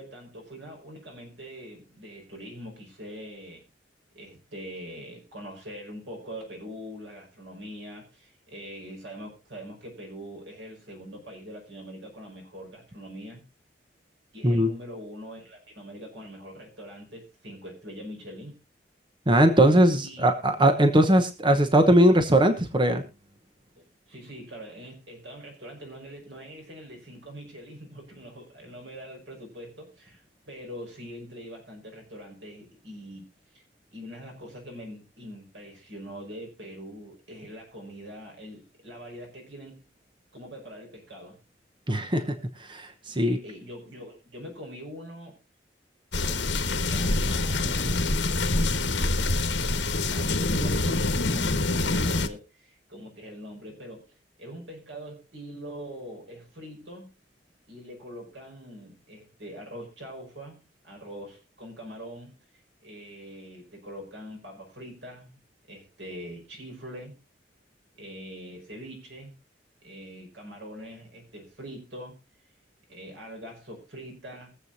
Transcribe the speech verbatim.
tanto, fui na- únicamente de turismo, quise este, conocer un poco de Perú, la gastronomía. Eh, sabemos, sabemos que Perú es el segundo país de Latinoamérica con la mejor gastronomía y es el Ujú. número uno en Latinoamérica con el mejor restaurante, cinco estrellas Michelin. Ah, entonces, a- Y a- a- entonces has, has estado también en restaurantes por allá. sí, sí, claro, he, he estado en restaurantes, no en el, no en ese en el de cinco Michelin, porque no, no me da el presupuesto, pero sí entré a bastantes restaurantes y Y una de las cosas que me impresionó de Perú es la comida, el- la variedad que tienen, cómo preparar el pescado. Sí, Eh, eh, yo, yo, yo me comí uno que se llama Aguirre, no sé cómo que es el nombre, pero es un pescado estilo, es frito y le colocan este, arroz chaufa, arroz con camarón, eh, te colocan papa frita, este, chifle, eh, ceviche, eh, camarones este, fritos, eh, algas sofritas.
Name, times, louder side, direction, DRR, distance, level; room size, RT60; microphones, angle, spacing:
voice 1, 0.0-3.6 4.1-13.4 14.3-18.6 20.0-20.3 23.8-33.6 33.9-39.8 40.3-41.4 43.2-45.4 46.1-48.3 48.9-49.4 50.1-54.1 54.4-57.1 57.7-60.6 60.8-62.3 62.8-65.3 65.7-67.2 67.9-69.3 69.8-72.2 72.9-74.5, equal, 85° right, 0 dB, 5.5 m, -43 dB
voice 2, 19.3-23.0 41.9-42.4 42.7-43.4, right 1 dB, 25° right, 7 dB, 1.0 m, -20 dB
sound 1, 46.1-52.3, left 2 dB, 75° left, 1.5 m, -25 dB
23.0 x 7.7 x 2.7 m, 0.29 s
head